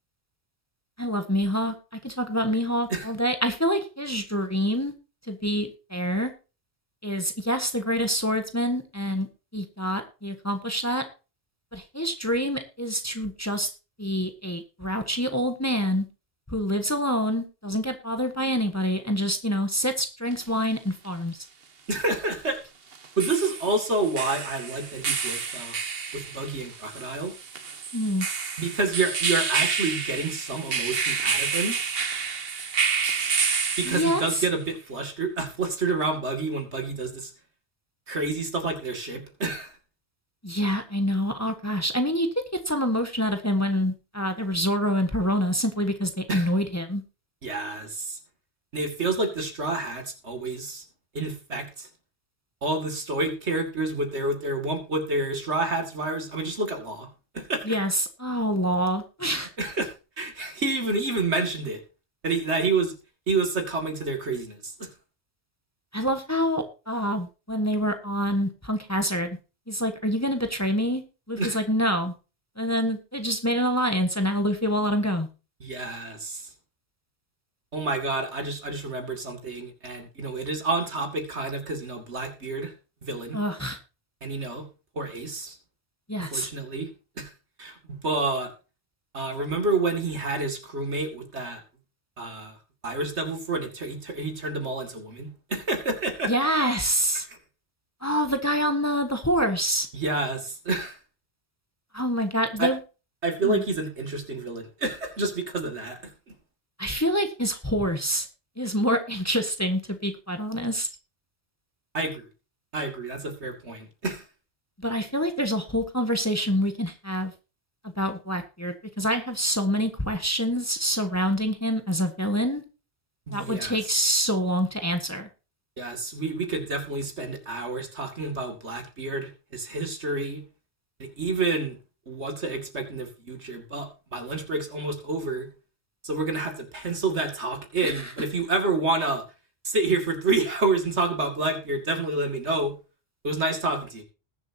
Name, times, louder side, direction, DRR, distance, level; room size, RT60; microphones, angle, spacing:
voice 1, 1.0-1.7 2.0-4.9 5.3-6.3 7.0-9.3 9.5-11.0 11.7-13.7 14.0-16.0 16.5-21.5 27.9-28.3 33.8-34.4 40.4-47.0 57.6-59.5 65.9-69.4 69.7-71.0 71.3-72.1 72.6-75.3 83.3-83.8 86.1-86.5 96.3-97.3 98.0-99.9 101.9-102.8 103.4-103.6 106.8-108.3 108.6-110.9 114.8-117.3 117.8-122.6 123.3-125.3 137.8-138.1, equal, 15° left, 7 dB, 1.3 m, -26 dB
sound 1, 20.3-20.4 22.9-34.5, right 6 dB, 60° right, 1.3 m, -29 dB
voice 2, 21.9-22.6 23.2-25.8 26.1-27.3 28.6-31.8 33.8-37.3 38.1-39.7 46.3-46.5 47.4-48.2 48.7-50.8 51.1-51.9 52.6-57.1 57.3-57.8 59.6-59.9 60.2-61.8 62.2-62.9 63.3-64.9 71.4-71.6 75.6-76.5 77.7-82.7 83.0-83.4 84.2-84.7 85.0-85.6 86.3-86.9 87.2-87.3 87.6-88.5 89.1-91.6 92.2-92.6 92.8-96.3 97.3-97.4 99.9-101.0 102.6-102.7 103.2-106.3 111.9-112.3 112.7-114.2 123.3-123.8 125.8-130.4 131.0-131.8 132.1-135.5 136.0-139.2 139.6-142.7 143.2-144.0, right 3 dB, 80° right, 4 dB, 2.7 m, -29 dB
20.0 x 7.3 x 2.8 m, 0.32 s
omnidirectional pair, 1.1 m